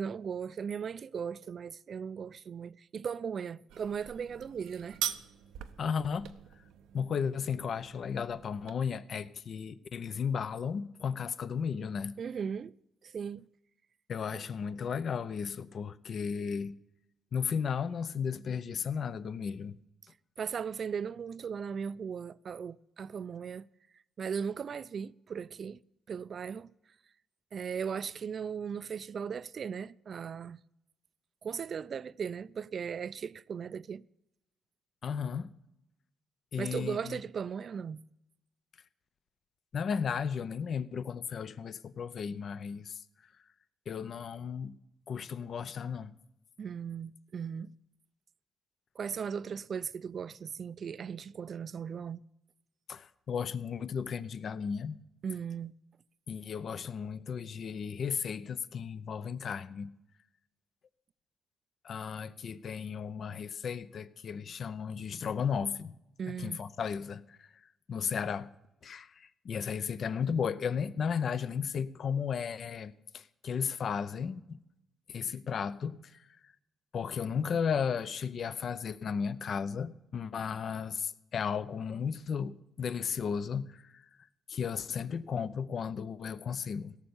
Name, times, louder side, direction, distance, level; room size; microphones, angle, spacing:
voice 1, 0.0-5.0 12.2-12.7 13.0-13.4 14.3-14.4 20.4-23.6 24.2-25.8 26.1-26.7 27.5-30.6 31.4-34.0 36.6-38.0 46.6-47.7 49.0-52.2 55.2-55.7 66.2-66.6, right 7 dB, 50° right, 0.4 m, -37 dB
sound 1, 3.7-8.7, right 11 dB, 90° right, 0.7 m, -42 dB
voice 2, 5.8-6.3 6.9-12.1 14.1-16.8 17.3-19.8 35.0-35.5 36.5-37.2 39.7-43.0 43.9-44.8 45.1-46.2 52.9-55.0 56.3-59.9 61.8-65.9 66.4-67.5 67.9-68.5 68.8-74.6 75.1-76.3 76.9-84.1 84.5-87.0, left 6 dB, 55° left, 0.6 m, -34 dB
17.0 x 6.7 x 7.0 m
cardioid pair, 90°, 0 cm